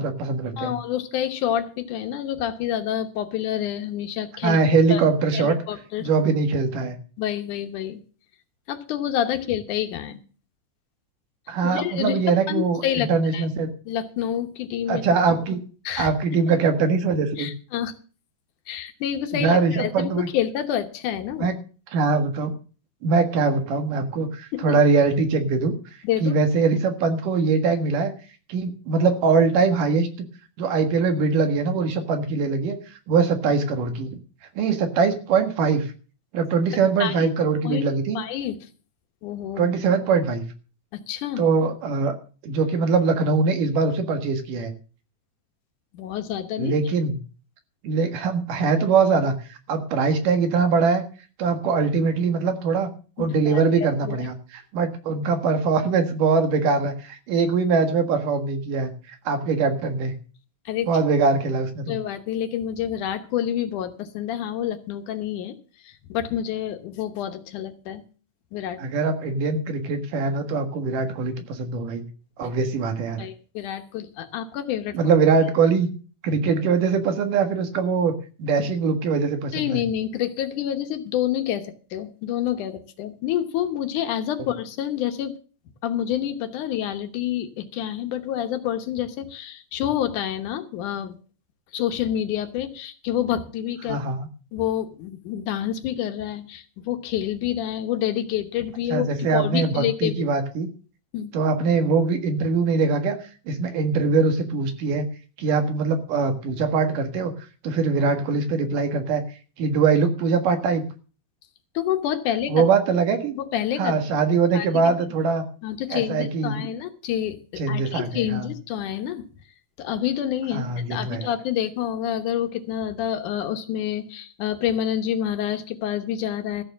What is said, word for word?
पसंद करते हाँ, हैं। और उसका एक शॉट भी तो है ना जो काफी ज्यादा पॉपुलर है, हमेशा हाँ, खेलता है। Helicopter shot, helicopter. जो अभी नहीं खेलता है। वही वही वही। अब तो वो ज्यादा खेलता ही कहाँ है। हाँ मुझे मतलब ये है ऋषभ ना कि पंत वो सही लगता है, इंटरनेशनल से। लखनऊ की टीम में। अच्छा, आपकी आपकी टीम का कैप्टन इस वजह से। हाँ, नहीं वो सही मैं लगता है ऋषभ ऐसे, पंत वो में खेलता तो अच्छा है ना मैं वो। क्या बताऊं मैं क्या बताऊं मैं आपको थोड़ा रियलिटी चेक दे दूं दे कि दो। वैसे ऋषभ पंत को ये टैग मिला है कि मतलब ऑल टाइम हाईएस्ट जो आईपीएल में बिड लगी है ना, वो ऋषभ पंत के लिए लगी है। वो है सत्ताईस करोड़ की। नहीं, सत्ताईस पॉइंट फाइव, मतलब ट्वेंटी सेवन पॉइंट फाइव सत्ताईस करोड़ की बिड पॉइंट लगी थी। फाइव ओहो। Twenty seven point five. अच्छा। तो अ, जो कि मतलब लखनऊ ने इस बार उसे परचेज किया है। बहुत ज्यादा नहीं। लेकिन ले, हम है तो बहुत ज्यादा। अब प्राइस टैग इतना बड़ा है, तो आपको अल्टीमेटली मतलब थोड़ा वो डिलीवर डिजर्व भी करना करते हैं। पड़ेगा। बट उनका परफॉर्मेंस बहुत बेकार है। एक भी मैच में परफॉर्म नहीं किया है आपके कैप्टन ने। अरे बहुत ठीक, बेकार खेला उसने तो। कोई बात नहीं, लेकिन मुझे विराट कोहली भी बहुत पसंद है। हाँ वो लखनऊ का नहीं है, बट मुझे वो बहुत अच्छा लगता है, विराट। अगर आप इंडियन क्रिकेट फैन हो तो आपको विराट कोहली तो पसंद होगा ही। ऑब्वियस सी बात है यार। भाई विराट कोहली आ- आपका फेवरेट मतलब कौन सा विराट है? कोहली क्रिकेट की वजह से पसंद है या फिर उसका वो डैशिंग लुक की वजह से नहीं पसंद है? नहीं नहीं, क्रिकेट की वजह से दोनों कह सकते हो, दोनों कह सकते हो। नहीं वो मुझे एज अ पर्सन जैसे, अब मुझे नहीं पता रियलिटी क्या है, बट वो एज अ पर्सन जैसे शो होता है ना सोशल मीडिया पे, कि वो भक्ति भी कर, हाँ हाँ। वो डांस भी कर रहा है, वो खेल भी रहा है, वो डेडिकेटेड भी है, अच्छा, वो अपनी जैसे बॉडी आपने को लेके भक्ति की भी। बात की, हम्म। तो आपने वो भी इंटरव्यू नहीं देखा क्या, इसमें इंटरव्यूअर उससे पूछती है कि आप मतलब अ, पूजा पाठ करते हो? तो फिर विराट कोहली इस पे रिप्लाई करता है कि डू आई लुक पूजा पाठ टाइप। तो वो बहुत पहले का वो था। बात अलग है कि वो पहले का हाँ, था, शादी होने के शादी के बाद बाद। थोड़ा हाँ तो ऐसा है चेंजेस तो कि आए ना, चेंजेस आ एटलीस्ट गए। हाँ चेंजेस तो आए ना। तो अभी तो नहीं है हाँ, ऐसा। ये तो अभी है। तो आपने देखा होगा, अगर वो कितना ज्यादा अ, उसमें अ, प्रेमानंद जी महाराज के पास भी जा रहा है।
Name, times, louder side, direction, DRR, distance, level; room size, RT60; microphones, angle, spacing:
voice 1, 0.0-0.7 4.4-5.6 6.0-7.0 11.5-13.7 14.9-15.6 16.0-17.5 19.3-20.3 21.4-21.6 21.9-22.5 23.0-25.7 26.2-28.1 28.5-30.1 30.6-34.2 34.6-35.9 36.3-38.2 39.6-40.4 41.4-42.2 42.4-44.7 46.6-47.2 47.8-51.0 51.4-52.9 53.2-60.2 60.9-62.0 68.8-72.0 72.4-73.2 74.9-75.9 76.2-78.1 78.4-79.8 93.9-94.3 98.9-100.7 101.3-103.2 103.5-105.1 105.4-107.3 107.6-109.2 109.6-110.9 112.5-113.3 113.8-115.5 115.9-116.7 117.6-118.5 120.5-121.3, right 4 dB, 90° right, 7 dB, 3.3 m, -22 dB
voice 2, 0.6-4.6 4.9-5.0 5.3-6.1 7.2-8.0 8.7-10.2 11.6-12.2 12.5-13.1 13.3-13.4 13.9-15.0 15.9-16.1 17.4-17.9 18.7-21.5 24.5-24.6 26.0-26.3 37.0-37.3 37.6-37.8 38.2-38.6 39.2-39.7 41.1-41.5 45.9-46.7 53.2-53.6 54.0-54.3 60.7-60.9 61.9-65.5 65.9-68.0 68.5-68.8 72.4-72.5 73.2-75.0 79.5-85.4 85.8-91.2 91.7-94.0 94.5-100.2 101.1-101.3 111.8-112.6 112.9-113.0 113.4-113.9 114.5-114.9 115.6-119.3 119.8-120.6 120.9-126.6, left 10 dB, 75° left, 7 dB, 2.6 m, -28 dB
14.0 x 7.0 x 7.3 m, 0.38 s
omnidirectional pair, 3.6 m